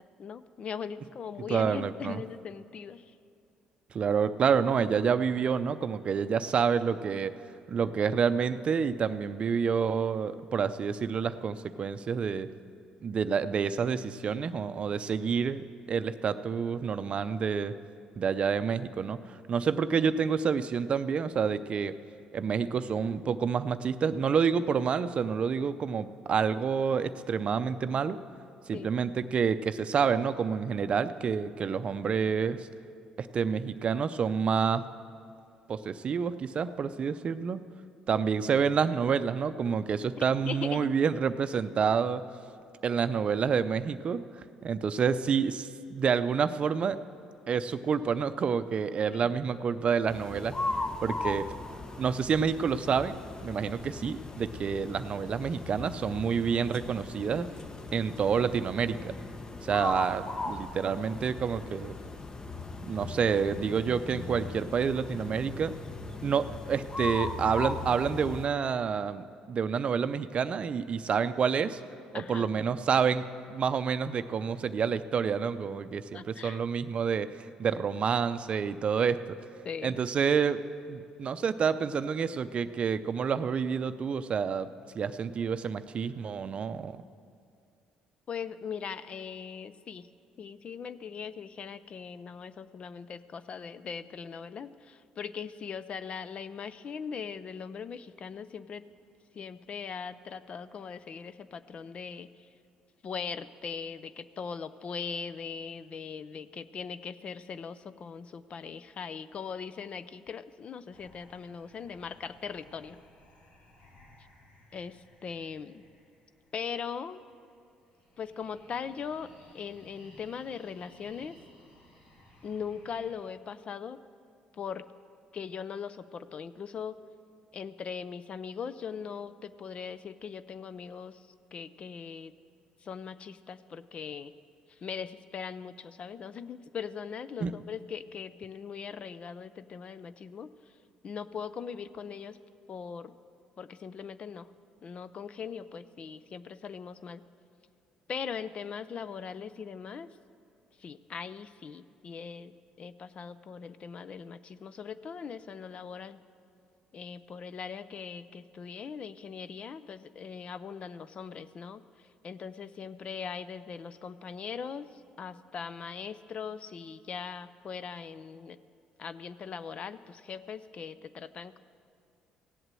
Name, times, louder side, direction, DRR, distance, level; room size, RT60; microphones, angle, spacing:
voice 1, 0.0-3.1 28.7-28.9 40.2-40.9 49.1-49.3 72.1-72.6 76.1-76.6 79.6-80.0 88.3-90.1 90.4-98.8 99.3-102.3 103.0-113.0 114.7-115.8 116.5-117.2 118.2-119.3 119.5-121.4 122.4-124.0 124.6-124.8 125.3-127.0 127.5-131.2 131.5-132.3 132.8-134.3 134.7-140.5 141.0-142.4 142.7-143.1 143.6-144.5 144.8-147.2 148.1-150.1 150.8-156.2 156.9-161.8 162.2-164.9 165.2-168.6 169.0-171.6, left 6 dB, 50° left, 14 dB, 0.5 m, -40 dB
voice 2, 1.5-2.2 3.9-7.4 7.7-12.5 13.0-17.7 18.2-22.0 22.3-28.2 28.7-32.7 33.2-34.9 35.7-37.6 38.1-42.2 42.8-47.0 47.5-50.5 51.0-51.5 52.0-57.5 57.9-59.1 59.6-62.0 62.8-65.7 66.2-71.8 72.1-79.4 79.8-80.6 80.9-84.7 84.9-87.0 137.4-137.5, right 6 dB, 45° right, 12 dB, 0.5 m, -28 dB
sound 1, 50.1-68.5, left 3 dB, 30° left, 0.9 m, -38 dB
sound 2, 110.9-123.1, left 1 dB, 75° left, 3.1 m, -59 dB
16.0 x 7.9 x 7.6 m, 2.4 s
supercardioid pair, 75°, 3 cm